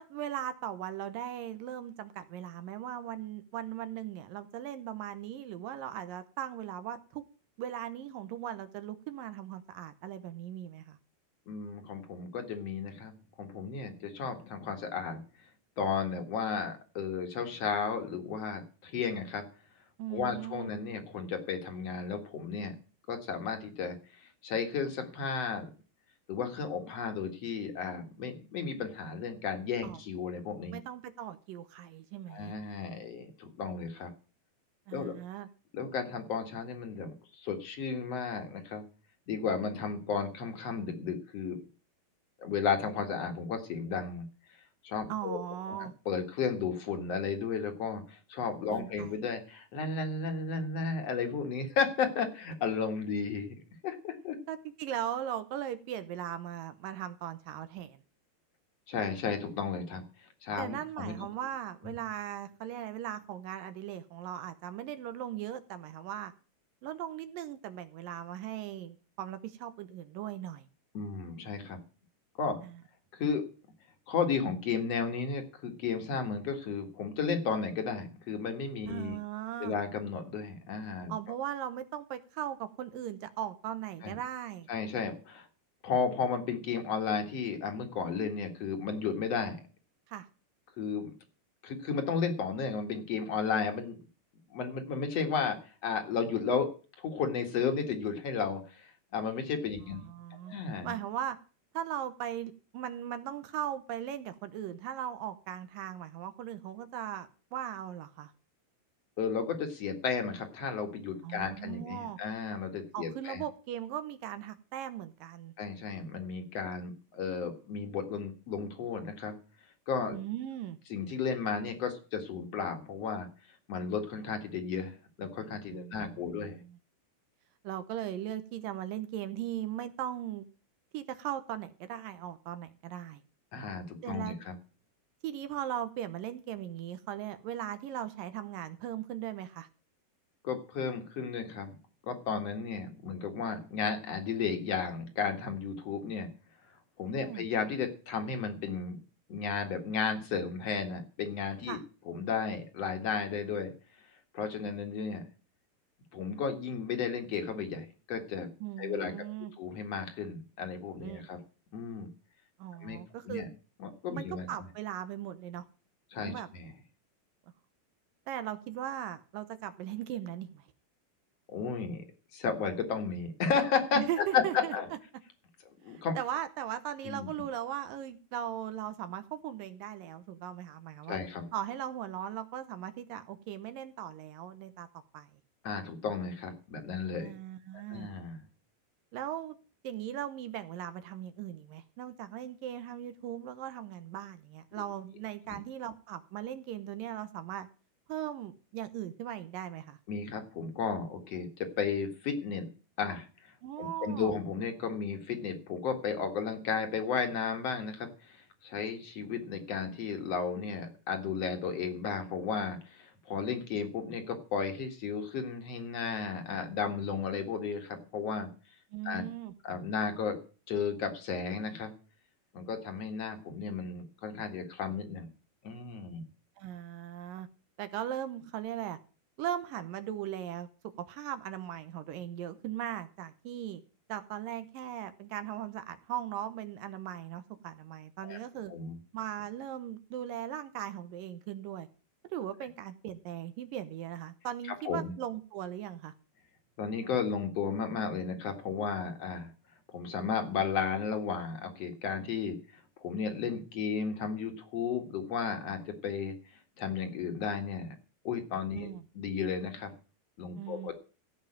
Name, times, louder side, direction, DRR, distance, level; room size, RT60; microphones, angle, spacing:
voice 1, 0.0-7.2 7.6-11.0 20.0-20.7 29.8-30.0 30.7-32.5 34.9-35.5 45.1-45.9 48.7-49.2 54.5-58.0 60.6-66.3 66.8-70.7 72.6-72.8 78.9-79.7 81.1-84.7 90.1-90.3 99.8-100.5 100.8-101.4 101.7-108.3 111.2-112.2 112.9-115.5 120.1-120.8 125.7-126.8 127.6-130.5 130.9-133.2 134.0-134.4 135.2-139.7 147.2-147.5 151.7-151.8 158.6-159.5 161.0-161.3 162.6-163.5 164.1-165.7 166.2-166.5 168.3-170.6 173.9-174.8 175.9-181.2 181.5-184.9 185.1-185.3 187.2-188.1 189.1-189.6 189.8-197.7 198.1-200.0 203.6-204.4 218.9-219.5 226.6-227.5 227.8-229.0 229.4-230.7 231.0-233.8 234.1-238.7 239.1-241.9 242.3-246.1 258.7-259.0 260.6-260.9, right 11 dB, 70° right, 12 dB, 2.2 m, -38 dB
voice 2, 11.5-15.2 15.8-19.4 20.1-22.7 23.1-25.7 26.3-30.8 32.3-34.1 34.9-35.1 35.7-38.8 39.3-41.6 42.4-44.3 44.8-45.4 45.7-53.6 53.8-54.4 58.9-60.0 60.4-61.1 61.8-61.9 70.9-71.8 72.4-72.6 73.1-73.4 74.1-79.2 79.6-81.1 84.0-84.1 84.7-85.5 85.8-89.6 90.8-91.1 91.6-94.0 94.5-96.7 97.0-100.9 109.2-113.4 115.6-119.4 119.9-120.2 120.9-123.3 123.7-126.6 133.5-134.5 140.4-141.8 142.0-146.3 147.0-149.0 149.3-151.8 152.1-153.7 154.3-155.2 156.1-158.5 158.8-159.1 159.6-161.4 161.7-162.1 162.8-163.0 163.3-163.5 163.8-164.5 166.1-166.7 171.5-172.0 172.3-174.0 174.3-174.9 175.8-176.2 177.0-177.3 181.1-181.5 185.6-187.3 187.9-188.4 200.1-202.7 203.0-203.5 203.8-208.4 208.6-218.5 219.1-219.2 219.6-220.4 220.7-221.9 222.5-225.3 225.6-226.2 238.2-238.4 238.7-239.0 244.9-245.1 246.8-249.5 249.9-252.6 253.0-256.3 256.8-258.0 258.2-259.9 260.4-260.9, left 6 dB, 45° left, 5 dB, 2.4 m, -34 dB
16.0 x 5.4 x 8.9 m, 0.36 s
omnidirectional pair, 4.7 m